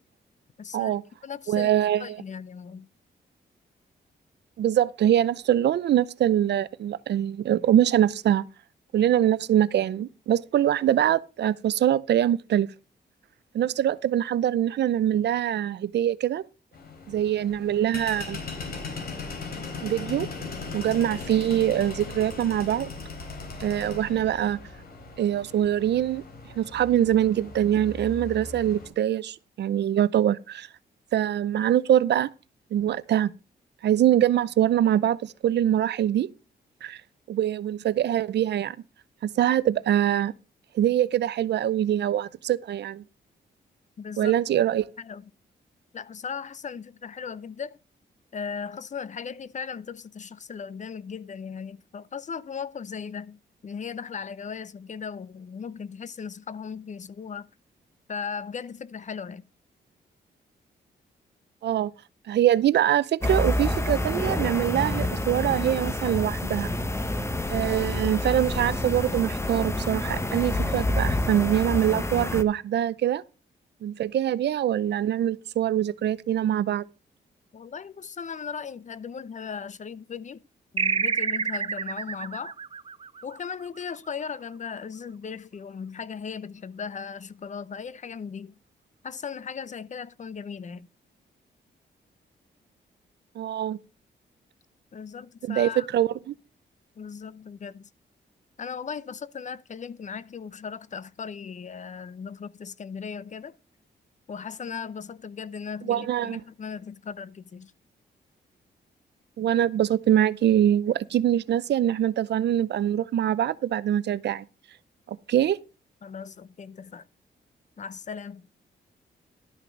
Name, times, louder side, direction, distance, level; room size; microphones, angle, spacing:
voice 1, 0.6-1.0 1.2-1.7 2.0-2.9 44.0-44.4 45.0-45.3 45.9-47.8 48.3-57.5 58.1-59.4 77.5-80.4 80.7-82.5 83.2-88.5 89.0-90.9 94.9-95.9 97.0-97.9 98.6-103.5 104.3-107.7 116.0-117.0 117.8-118.5, left 6 dB, 45° left, 0.6 m, -37 dB
voice 2, 1.5-2.0 4.6-8.4 8.9-12.7 13.5-16.4 17.1-18.4 19.8-20.3 20.7-22.9 23.6-24.6 25.2-26.2 26.6-30.7 31.1-32.3 32.7-33.3 33.8-36.3 36.8-37.0 37.3-38.8 39.2-40.3 40.7-43.0 44.2-44.9 61.6-61.9 62.3-66.7 67.5-73.2 73.8-76.8 93.4-93.8 95.4-96.3 105.9-106.4 109.4-114.4 115.1-115.6, right 11 dB, 75° right, 0.6 m, -23 dB
sound 1, 16.7-28.9, left 4 dB, 60° left, 3.6 m, -38 dB
sound 2, 63.2-72.4, left 1 dB, 15° left, 1.0 m, -28 dB
sound 3, 80.8-83.8, right 5 dB, 30° right, 0.6 m, -28 dB
12.0 x 5.8 x 5.2 m
cardioid pair, 95°, 18 cm